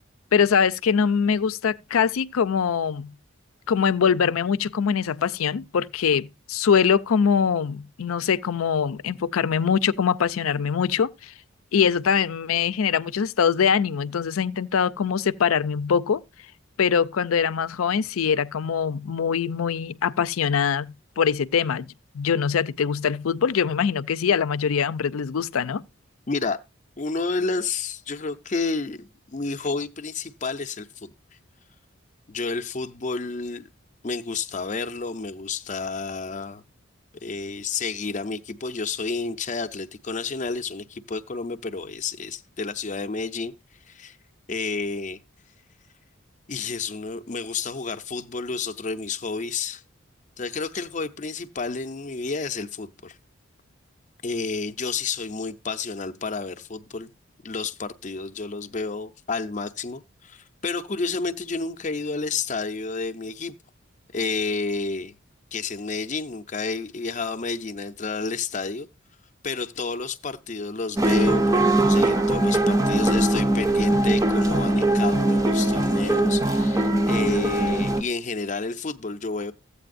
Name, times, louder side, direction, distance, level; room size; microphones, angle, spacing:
voice 1, 0.3-3.1 3.7-11.3 11.7-16.2 16.8-25.8, left 7 dB, 85° left, 0.5 m, -23 dB
voice 2, 26.3-26.6 27.0-31.1 32.3-33.7 34.0-36.6 37.2-43.5 43.9-44.2 44.5-45.2 46.5-49.8 50.4-53.2 54.2-57.1 57.4-63.5 64.1-65.1 65.5-68.9 69.4-79.5, left 4 dB, 35° left, 0.5 m, -30 dB
sound 1, 71.0-78.0, right 1 dB, 15° right, 0.5 m, -21 dB
14.0 x 8.4 x 2.5 m
head